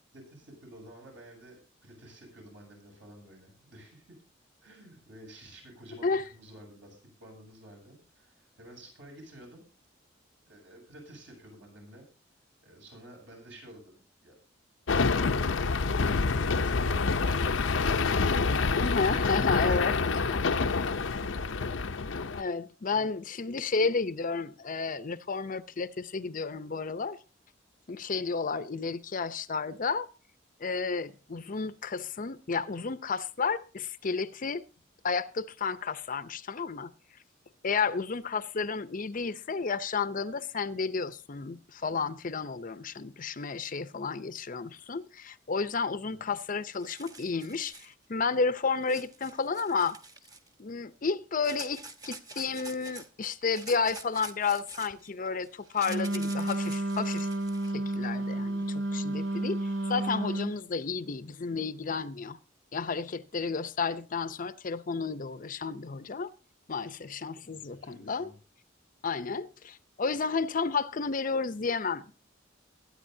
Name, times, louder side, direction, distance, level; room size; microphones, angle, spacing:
voice 1, 0.1-4.0 4.6-9.6 10.5-12.1 12.6-14.4 14.9-18.9 19.1-20.6 20.8-21.9 22.9-23.1 23.7-23.8 37.8-37.9 46.0-46.3 67.4-68.3, right 1 dB, 70° right, 7.7 m, -51 dB
sound 1, 14.9-22.4, left 4 dB, 85° left, 0.7 m, -27 dB
voice 2, 18.7-20.0 20.3-20.4 22.4-27.2 27.9-30.1 30.6-34.6 35.0-36.9 37.6-50.0 50.6-57.3 57.7-62.4 62.7-66.3 66.7-68.3 69.0-72.2, left 4 dB, 45° left, 0.7 m, -32 dB
sound 2, 46.3-46.4 46.6-47.9 48.9-50.5 51.4-53.1 53.5-57.7, right 3 dB, 20° right, 1.2 m, -47 dB
Wind instrument woodwind instrument, 55.8-60.6, right 1 dB, 85° right, 1.0 m, -31 dB
22.0 x 9.6 x 2.7 m
head